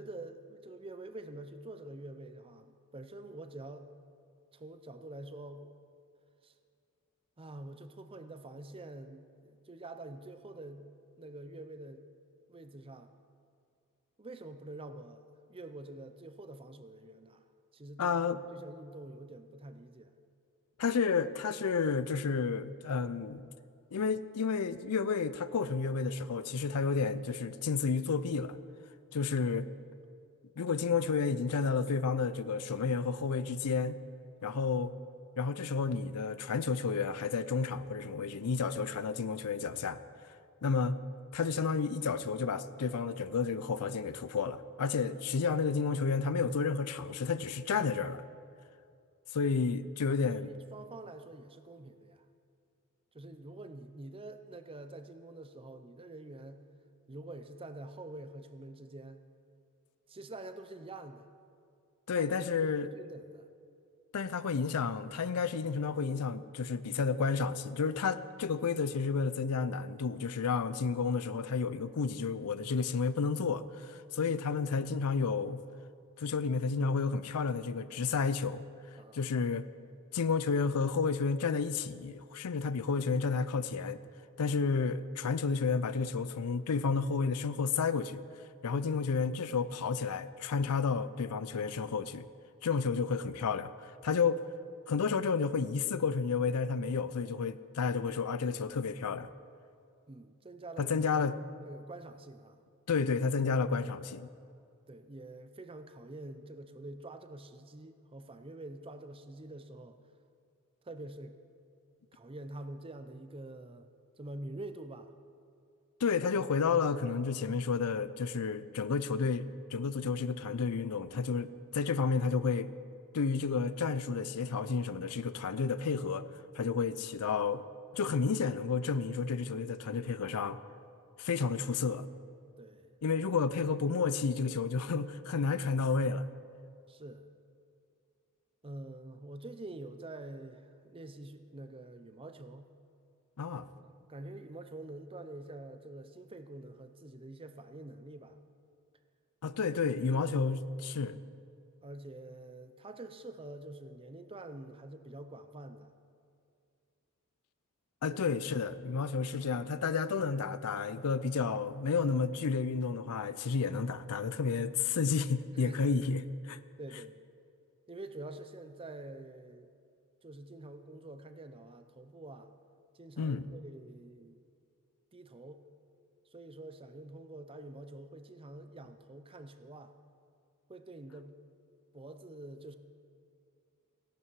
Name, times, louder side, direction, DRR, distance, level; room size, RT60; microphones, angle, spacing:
voice 1, 0.0-3.9 4.5-5.7 6.4-6.5 7.4-10.9 11.2-12.0 12.5-13.1 14.2-15.2 15.5-17.4 17.7-20.1 50.1-52.2 53.1-56.6 57.1-59.2 60.1-61.3 62.1-63.5 74.2-74.4 79.0-79.2 88.7-89.1 100.1-101.2 101.7-102.6 104.9-110.0 110.9-111.3 112.1-113.9 114.2-115.1 132.6-132.9 136.9-137.3 138.6-142.7 143.8-148.4 150.2-150.3 151.8-155.9 158.1-158.2 165.5-166.0 166.8-167.2 167.9-169.7 170.2-172.5 172.9-174.4 175.1-175.6 176.3-179.9 180.7-181.3 181.9-182.8, right 2 dB, 25° right, 10 dB, 0.6 m, -47 dB
voice 2, 18.0-18.4 20.8-23.4 23.9-28.6 29.1-29.7 30.6-34.0 34.4-34.9 35.4-40.0 40.6-41.0 41.3-48.2 49.3-50.5 62.1-62.9 64.1-75.6 76.2-78.6 79.1-79.7 80.1-84.0 84.4-88.2 88.6-92.3 92.6-94.4 94.9-99.3 100.8-101.3 102.9-104.3 116.0-122.7 123.1-126.2 126.6-127.6 127.9-130.6 131.2-132.1 133.0-136.3 143.4-143.7 149.4-151.2 158.0-166.6 173.2-173.5, left 5 dB, 90° left, 14 dB, 0.5 m, -31 dB
16.0 x 11.5 x 4.7 m, 2.3 s
head